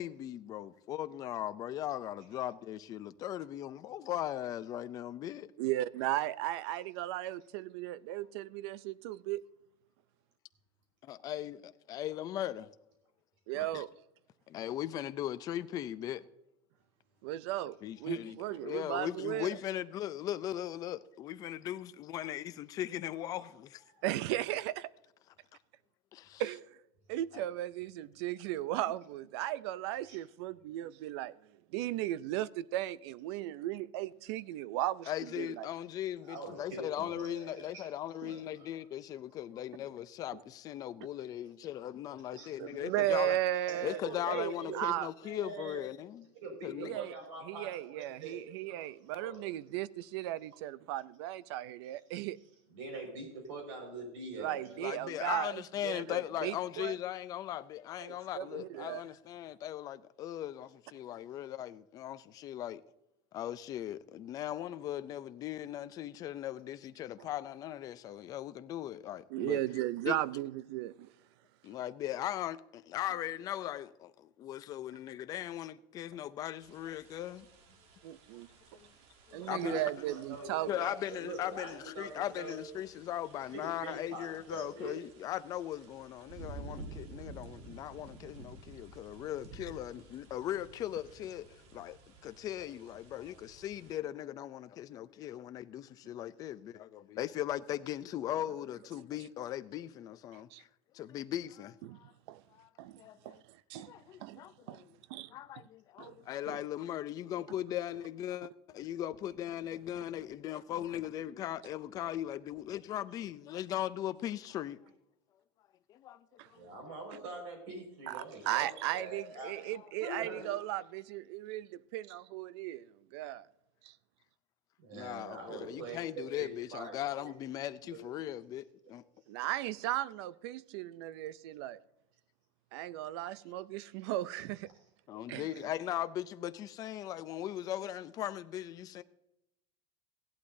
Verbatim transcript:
B, bro. Fuck nah, bro. Y'all gotta drop that shit. Lil thirty be on both our ass right now, bitch. Yeah, nah, I, I, I ain't gonna lie. They was telling me that. They was telling me that shit too, bitch. Uh, hey, hey, the murder. Yo. Hey, we finna do a three P, bitch. What's up? We, we, working. Yeah, we, we, we finna look, look, look, look, look. We finna do one that eat some chicken and waffles. He told me I eat some chicken and waffles. I ain't gonna lie, shit fucked me up. Be like, these niggas left the thing and went and really ate chicken and waffles. Hey, G, like, on G, bitch, they say the only reason they, they say the only reason they did that shit because they never shot to send no bullet at each other or nothing like that, nigga. Man, it's because y'all ain't want to catch no kill for real, nigga. He ate, he ate, yeah, he he ate. Bro, them niggas dissed the shit out of each other, partner. But I ain't trying to hear that. Then they beat the fuck out of the D. Like, like bitch, I understand if they like on Jesus. I ain't gonna lie, bitch. I ain't gonna lie. Look, I understand if they were like the us on some shit, like really, like you know, on some shit, like oh shit. Now one of us never did nothing to each other, never dissed each other, partner, none of that. So yo, we could do it. Like yeah, just drop this shit. Like bitch, I I already know like what's up with the nigga. They ain't want to catch no bodies for real, cuz. I've been, I've been in I've been in the street I've been in the street since I was about nine, eight years old. Cause I know what's going on. Nigga ain't want to catch. Nigga don't want, not want to catch no kill. Cause a real killer, a real killer tell like could tell you like, bro, you could see that a nigga don't want to catch no kill when they do some shit like that. Bitch. They feel like they getting too old or too beef or they beefing or something to be beefing. Hey, like Lil Murder, you gonna put down that gun? You gonna put down that gun? They, them four niggas ever call, ever call you like, let's drop beef. Let's go do a peace treat. Yeah, I'm gonna start that peace treat. I, I, I think it, it, it, I ain't gonna lie, bitch. It, it really depends on who it is. Oh God. Nah, nah you can't do that, bitch. On God, I'm gonna be mad at you for real, bitch. Nah, I ain't sounding no peace treat or none of that shit. Like, I ain't gonna lie, smoke is smoke. Oh, hey, nah, bitch, but you seen like when we was over there in the apartments, bitch, you seen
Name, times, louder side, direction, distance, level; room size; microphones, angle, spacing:
voice 1, 0.0-5.5 11.1-11.6 11.9-12.7 13.6-13.8 14.5-16.2 17.8-23.8 26.1-26.4 27.3-27.5 35.1-43.4 43.8-46.3 46.6-47.0 54.8-62.8 63.3-69.6 70.0-70.2 71.6-77.5 78.7-78.9 79.3-79.8 80.7-92.0 92.2-100.7 100.9-102.1 102.5-102.7 103.0-103.4 103.7-105.0 105.3-114.8 116.0-116.2 116.5-116.7 124.9-129.0 135.1-139.0, left 12 dB, 25° left, 0.4 m, -39 dB
voice 2, 5.6-9.4 13.5-13.9 17.2-19.5 24.0-24.9 26.4-26.6 27.1-31.3 31.7-35.1 35.4-35.7 38.2-38.3 42.6-44.0 44.3-45.1 46.8-47.1 47.5-52.4 54.4-57.0 58.0-59.0 67.2-67.3 69.3-71.1 78.0-78.5 79.3-80.9 100.5-100.6 101.9-102.0 102.3-102.4 102.8-103.4 103.7-103.9 104.2-104.4 104.7-104.8 105.1-105.3 106.0-106.2 106.5-106.6 116.4-116.5 118.1-122.9 123.1-123.4 123.8-123.9 129.3-131.8 132.7-134.7 135.3-135.5, right 14 dB, 60° right, 0.5 m, -36 dB
voice 3, 36.2-37.8 38.2-38.7 42.4-42.6 43.7-44.8 45.2-45.8 46.4-49.4 52.7-54.8 79.4-80.5 80.8-82.6 83.4-85.0 96.0-96.1 116.5-120.6 124.8-127.3 127.9-128.0, right 3 dB, 80° right, 5.2 m, -44 dB
sound 1, 76.6-94.0, right 3 dB, 40° right, 1.2 m, -53 dB
16.5 x 11.5 x 2.7 m
cardioid pair, 180°, 15 cm